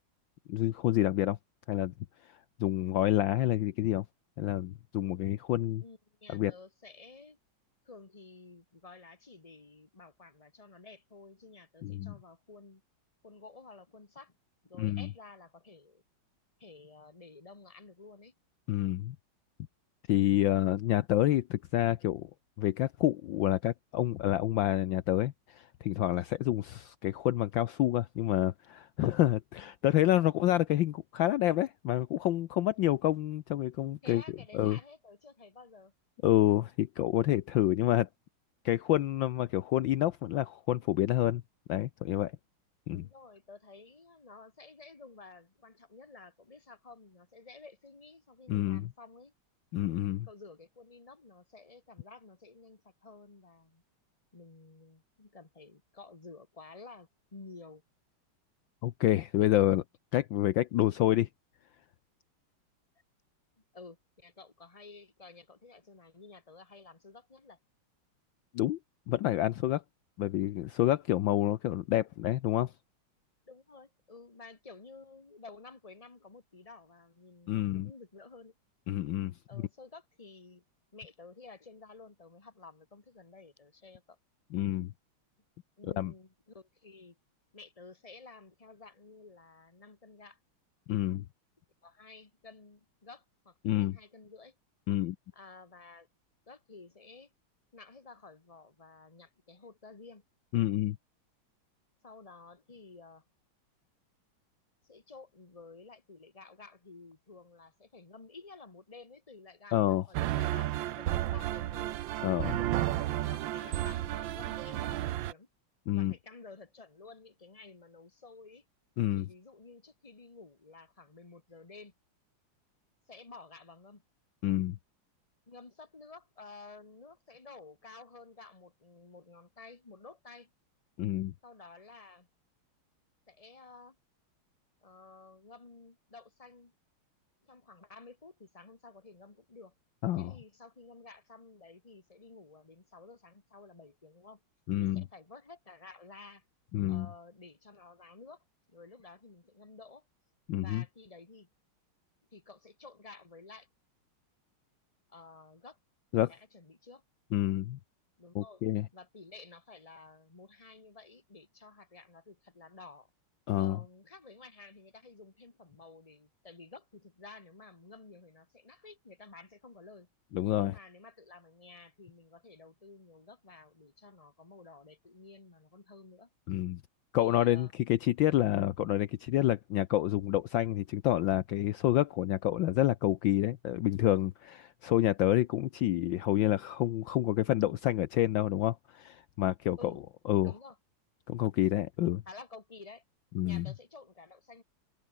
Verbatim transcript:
Dùng khuôn gì đặc biệt không, hay là dùng gói lá hay là cái, cái gì không, hay là dùng một cái khuôn Ừ, đặc nhà biệt? tớ sẽ thường thì gói lá chỉ để bảo quản và cho nó đẹp thôi, chứ nhà tớ Ừ. sẽ cho vào khuôn khuôn gỗ hoặc là khuôn sắt Ừ. rồi ép ra là có thể thể ờ, để đông là ăn được luôn ấy. Ừ. Thì ờ, nhà tớ thì thực ra kiểu về các cụ là các ông là ông bà nhà tớ ấy, thỉnh thoảng là sẽ dùng s- cái khuôn bằng cao su cơ, nhưng mà tớ thấy là nó cũng ra được cái hình cũng khá là đẹp đấy, mà cũng không không mất nhiều công trong cái công Thế cái, á, cái cái đấy ừ. lạ thế, tớ chưa thấy bao giờ. Ừ, thì cậu có thể thử, nhưng mà cái khuôn mà kiểu khuôn inox vẫn là khuôn phổ biến hơn đấy, kiểu như vậy. Ừ. Đúng rồi, tớ thấy nó sẽ dễ dùng và quan trọng nhất là cậu biết sao không, nó sẽ dễ vệ sinh ý, sau khi Ừ. mình làm xong ấy, Ừ. Ừ. cậu rửa cái khuôn inox nó sẽ cảm giác nó sẽ nhanh sạch hơn và mình không cần phải cọ rửa quá là nhiều. Ok, thì bây giờ cách về cách đồ xôi đi. Ừ, nhà cậu có hay cờ nhà cậu thích loại xôi nào, như nhà tớ là hay làm xôi gấc nhất là. Đúng, vẫn phải ăn xôi gấc, bởi vì xôi gấc kiểu màu nó kiểu đẹp đấy, đúng không? Đúng rồi, ừ, mà kiểu như đầu năm cuối năm có một tí đỏ và nhìn nó Ừ. cũng rực rỡ hơn ý. Ừ. Ừ. Ờ, xôi gấc thì mẹ tớ thì là chuyên gia luôn, tớ mới học lòng được công thức gần đây để tớ share cho cậu. Ừ. Làm. Ừm, thường thì mẹ tớ sẽ làm theo dạng như là năm cân gạo Ừ. thì có hai cân gấc hoặc đến Ừ. hai cân rưỡi. Ừ. À, và gấc thì sẽ nạo hết ra khỏi vỏ và nhặt cái hột ra riêng. Ừ. Ừ. Sau đó thì ờ, sẽ trộn với lại tỷ lệ gạo. Gạo thì thường là sẽ phải ngâm ít nhất là một đêm ấy, tùy loại gạo nhá, Ờ. có những loại gạo thì ngâm năm tiếng thôi. Ờ. Để làm gấc dễ mất năm tiếng và Ừ. phải căn giờ thật chuẩn luôn, những cái ngày mà nấu sôi ấy, thì Ừ. ví dụ như trước khi đi ngủ là khoảng mười một giờ đêm sẽ bỏ gạo vào ngâm. Ừ. Ngâm sấp nước, ờ, nước sẽ đổ cao hơn gạo một một ngón tay, một đốt tay. Ừ. Sau đó là sẽ ờ, ờ, ngâm đậu xanh trong khoảng ba mươi phút, thì sáng hôm sau có thể ngâm cũng được. Ờ. Thế thì sau khi ngâm gạo xong đấy thì sẽ đi ngủ, à, đến sáu giờ sáng hôm sau là bảy tiếng đúng không? Thì Ừ. sẽ phải vớt hết cả gạo ra, Ừ. ờ, để cho nó ráo nước. Rồi lúc đó thì mình sẽ ngâm đỗ. Ừ. Và khi đấy thì thì cậu sẽ trộn gạo với lại ờ, gấc mình Rất. đã chuẩn bị trước. Ừ. Đúng Ok. rồi. Và tỷ lệ nó phải là một hai như vậy ý, để cho hạt gạo nó thực thật là đỏ. Ờ. Ờ, khác với ngoài hàng thì người ta hay dùng thêm phẩm màu, để tại vì gốc thì thực ra nếu mà ngâm nhiều thì nó sẽ đắt ý, người ta bán sẽ không có lời. Đúng rồi. Nhưng mà nếu mà tự làm ở nhà thì mình có thể đầu tư nhiều gốc vào để cho nó có màu đỏ đẹp tự nhiên mà nó còn thơm nữa. Ừ. Cậu nói Thì đến ờ, khi cái chi tiết là cậu nói đến cái chi tiết là nhà cậu dùng đậu xanh, thì chứng tỏ là cái xôi gấc của nhà cậu là rất là cầu kỳ đấy. Tại bình thường xôi nhà tớ thì cũng chỉ hầu như là không không có cái phần đậu xanh ở trên đâu, đúng không? Mà kiểu ừ, cậu ừ đúng rồi, cũng cầu kỳ đấy. Ừ. khá là cầu kỳ đấy. Ừ. Nhà tớ sẽ trộn cả đậu xanh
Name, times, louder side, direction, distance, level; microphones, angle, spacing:
voice 1, 0.5-1.4 1.7-1.9 2.6-4.0 4.4-5.8 6.3-6.5 11.8-12.1 14.8-15.1 18.7-19.2 20.1-22.3 22.6-34.2 34.5-34.8 36.2-38.1 38.6-41.4 41.7-42.3 42.9-43.0 48.5-48.9 49.7-50.3 58.8-59.8 60.1-61.3 68.5-68.8 69.1-69.8 70.2-72.7 77.5-77.9 78.9-79.3 84.5-84.9 86.0-86.1 90.9-91.2 93.6-94.0 94.9-95.2 100.5-101.0 109.7-110.0 112.2-112.6 115.9-116.1 119.0-119.3 124.4-124.8 131.0-131.3 140.0-140.3 144.7-145.0 146.7-147.1 150.5-150.8 156.1-156.3 157.3-157.8 158.3-158.9 163.5-163.8 170.3-170.8 176.5-176.8 177.1-189.9 190.3-190.5 191.3-192.2 193.3-193.7, left 14 dB, 70° left, 1.3 m, -28 dB
voice 2, 5.8-7.4 7.9-12.8 13.2-14.4 14.6-16.0 16.6-18.3 34.0-35.9 42.9-49.3 50.2-53.8 54.3-57.8 63.7-67.6 73.5-78.5 79.5-80.6 80.9-84.2 85.8-87.2 87.5-90.4 91.8-94.6 95.3-96.1 96.5-97.3 97.7-100.2 102.0-103.2 104.8-112.0 112.4-115.5 115.9-118.6 119.1-121.9 123.1-124.0 125.5-130.5 131.4-132.3 133.3-134.0 134.8-136.7 137.4-139.8 140.2-144.4 144.8-146.4 146.9-150.0 150.6-151.5 152.3-153.7 155.1-155.8 156.1-157.0 158.2-158.6 158.9-163.1 163.6-170.1 170.6-176.3 177.2-177.7 189.8-190.0 190.4-190.8 192.3-193.0 193.4-194.6, left 4 dB, 15° left, 2.0 m, -52 dB
sound 1, 110.1-115.3, right 14 dB, 70° right, 1.4 m, -32 dB
omnidirectional pair, 2.3 m